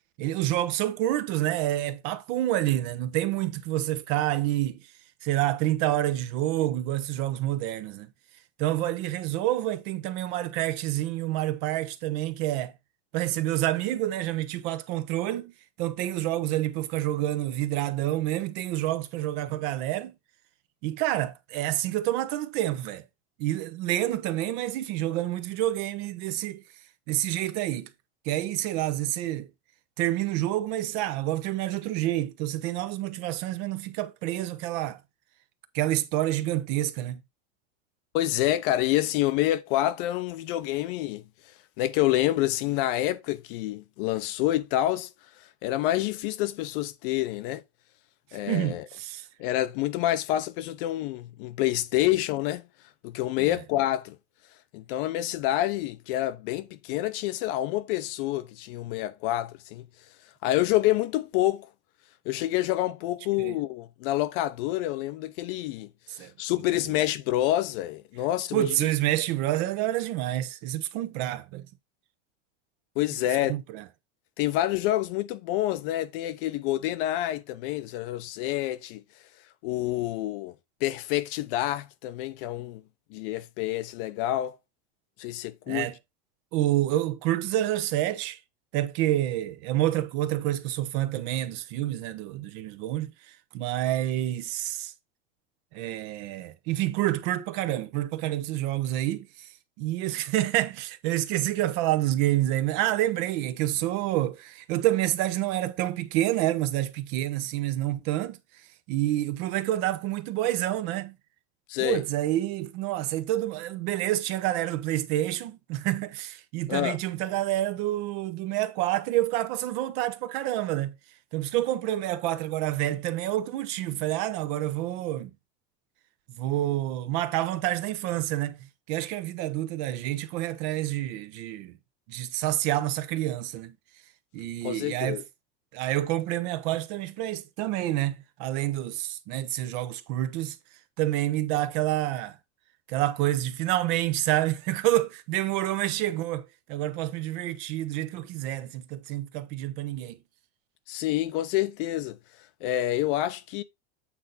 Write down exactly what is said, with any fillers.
Ele- os jogos são curtos, né? É papum ali, né? Não tem muito que você ficar ali, sei lá, trinta horas de jogo, igual esses jogos modernos, né? Então eu vou ali, resolvo. Aí tem também o Mario Kartzinho, o Mario Party também, que é para receber os amigos, né? Já meti quatro controles. Então tem os jogos ali para eu ficar jogando vidradão mesmo, e tem os jogos para jogar com a galera. E, cara, é assim que eu tô matando tempo, velho. E lendo também, mas enfim, jogando muito videogame desse, desse jeito aí. Que aí, sei lá, às vezes você termina o jogo, mas ah, agora vou terminar de outro jeito. Então você tem novas motivações, mas não fica preso àquela, àquela história gigantesca, né? Pois é, cara, e assim, o sessenta e quatro era um videogame, né, que eu lembro, assim, na época que lançou e tal, era mais difícil das pessoas terem, né? Era muito mais fácil a pessoa ter um, um PlayStation, né, do que um sessenta e É. quatro. Então, na minha cidade, que era bem pequena, tinha, sei lá, uma pessoa que tinha um sessenta e quatro, assim. Aí eu joguei muito pouco. Eu cheguei a jogar um Pode crer. pouco na locadora, eu lembro daquele Certo. Super Smash Bros, velho. Nossa, eu me Putz, o Smash Bros. É da hora demais. Esse eu preciso comprar, velho. Pois Preciso é, comprar. tem vários jogos muito bons, né? Tem aquele GoldenEye também, do zero zero sete, o Perfect Dark também, que é um de F P S legal. Não sei se você É, curte. o, eu curto zero zero sete, até porque é uma outra, outra coisa que eu sou fã também, é dos filmes, né, do, do James Bond, mas, é, enfim, curto, curto pra caramba, curto pra caramba esses jogos aí, e eu, eu esqueci que eu ia falar dos games aí, mas- ah, lembrei, é que eu sou, eu também, a cidade não era tão pequena, era uma cidade pequena, assim, mas não tanto, e o problema é que eu andava com muito boyzão, né? Sei. Putz, aí, nossa, aí todo. Beleza, tinha galera do PlayStation e também Ah, tinha muita galera do, do sessenta e quatro e eu ficava passando vontade pra caramba, né? Então, por isso que eu comprei o sessenta e quatro agora velho também é outro motivo. Falei, ah, não, agora eu vou, vou matar a vontade da infância, né? Porque eu acho que a vida adulta da gente é correr atrás de, de, de saciar nossa criança, né? com E, e aí, certeza. aí eu comprei o sessenta e quatro justamente para isso também, né? Além dos, né, de ser jogos curtos, também me dá aquela, aquela coisa de finalmente, sabe? Quando demorou, mas chegou. Então agora eu posso me divertir do jeito que eu quiser, né? Sem ficar, sem ficar pedindo para ninguém. Sim, com certeza. É, eu acho que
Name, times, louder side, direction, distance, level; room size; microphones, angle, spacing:
voice 1, 0.2-4.8 5.2-8.1 8.6-12.7 13.1-15.5 15.8-20.1 20.8-23.0 23.4-26.6 27.1-27.9 28.2-29.5 30.0-35.0 35.7-37.2 48.5-49.3 53.4-53.6 63.4-63.6 66.2-66.3 68.5-71.7 73.5-73.8 85.7-85.9 86.5-88.4 88.7-94.9 95.7-99.5 99.8-108.4 108.9-111.1 111.8-121.0 121.3-125.3 126.3-131.7 132.1-133.7 134.3-135.2 135.7-140.6 141.0-142.4 142.9-150.2, right 14 dB, 50° right, 1.0 m, -28 dB
voice 2, 38.1-41.2 41.8-45.1 45.4-47.6 48.3-48.9 49.4-52.6 53.0-54.2 54.7-59.9 60.4-61.7 62.2-68.8 73.0-73.6 74.4-79.0 79.6-80.5 80.8-82.8 83.1-84.5 85.2-85.9 111.7-112.0 116.7-117.0 134.6-135.2 150.9-152.2 152.6-153.6, left 14 dB, 55° left, 0.8 m, -27 dB
8.5 x 4.1 x 4.1 m
supercardioid pair, 150°, 33 cm